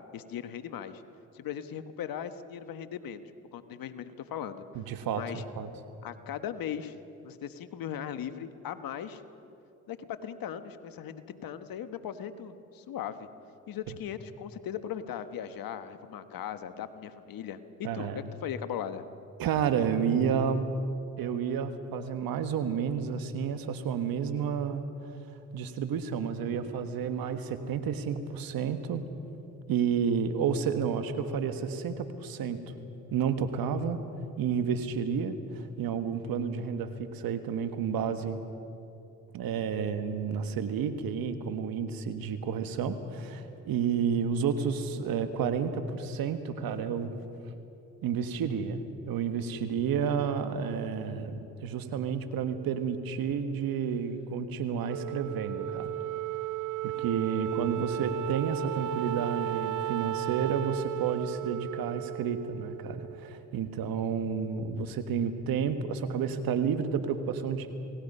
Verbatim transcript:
esse dinheiro rende mais. Se o Brasil se recuperar, esse dinheiro vai render menos, por conta do investimento que eu estou falando. De fato, Mas, de fato. a cada mês, você ter cinco mil reais livre a mais, daqui para trinta anos, com essa renda de trinta anos, aí eu me aposento suave. E os outros quinhentos, com certeza, aproveitar, viajar, reformar a casa, dar para minha família. E tu, é. o que é que tu faria com a bolada? Cara, eu ia, eu ia fazer mais ou menos assim, essa sua mesma distribuição, mas eu ia fazer mais setenta e cinco por cento e, ou se, não, acho que eu faria sessenta por cento não tocava e investiria em algum plano de renda fixa aí também com base é, na Selic aí, como índice de correção, e os outros é, quarenta por cento, cara, eu investiria, eu investiria é, justamente para me permitir de continuar escrevendo, cara, porque quando você tem essa tranquilidade financeira, você pode se dedicar à escrita, né, cara? Então, você tem o tempo, a sua cabeça está livre da preocupação de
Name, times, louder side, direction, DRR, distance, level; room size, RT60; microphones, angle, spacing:
voice 1, 0.1-1.0 1.3-4.6 5.1-5.4 6.0-6.9 7.2-9.2 9.9-10.0 10.2-13.3 13.7-19.0, left 9 dB, 70° left, 10 dB, 1.3 m, -38 dB
voice 2, 4.7-5.2 5.5-5.7 17.8-18.3 19.4-20.7 21.2-24.8 25.5-29.0 29.7-32.6 33.1-34.0 34.4-38.4 39.3-47.1 48.0-55.9 56.8-67.7, right 7 dB, 75° right, 8 dB, 1.6 m, -31 dB
Wind instrument woodwind instrument, 54.9-63.4, right 12 dB, 60° right, 0.6 m, -34 dB
29.0 x 18.5 x 5.5 m, 2.7 s
supercardioid pair, 60°, 36 cm